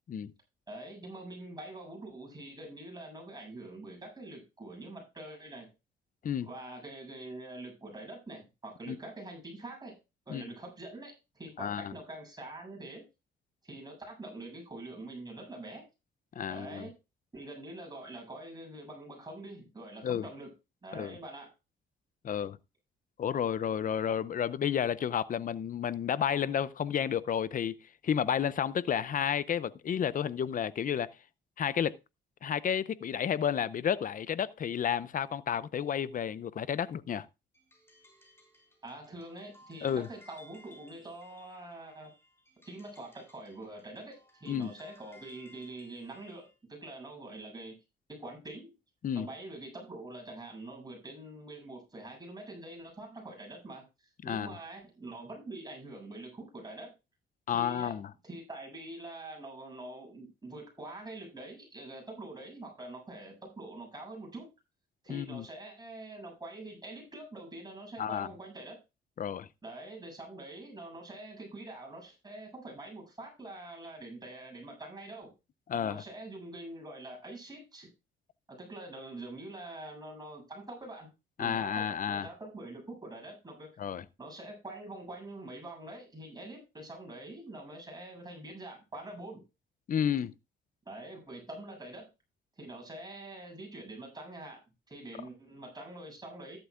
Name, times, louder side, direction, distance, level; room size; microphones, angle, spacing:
voice 1, 0.7-5.7 6.4-9.9 10.3-13.0 13.6-15.8 16.5-17.0 17.3-20.5 20.8-21.5 38.8-42.1 42.6-47.8 48.1-48.7 49.1-53.8 54.2-56.9 57.5-58.0 58.2-64.5 65.0-68.8 69.6-75.3 75.7-77.9 78.5-81.1 81.4-83.7 84.2-89.4 90.8-92.1 92.6-94.6 94.9-96.6, right 2 dB, 20° right, 7.7 m, -45 dB
voice 2, 11.6-11.9 16.4-16.9 20.0-20.3 20.9-21.2 22.2-22.6 23.2-27.8 28.0-31.1 31.6-32.0 32.4-37.3 39.8-40.1 44.5-44.7 49.0-49.3 54.2-54.5 57.5-58.1 65.1-65.4 68.0-68.3 69.2-69.5 75.7-76.0 81.4-82.3 83.8-84.0 89.9-90.3, left 8 dB, 45° left, 0.6 m, -31 dB
sound 1, 37.5-46.6, equal, 10° left, 4.7 m, -60 dB
13.5 x 11.5 x 2.5 m
cardioid pair, 90°, 20 cm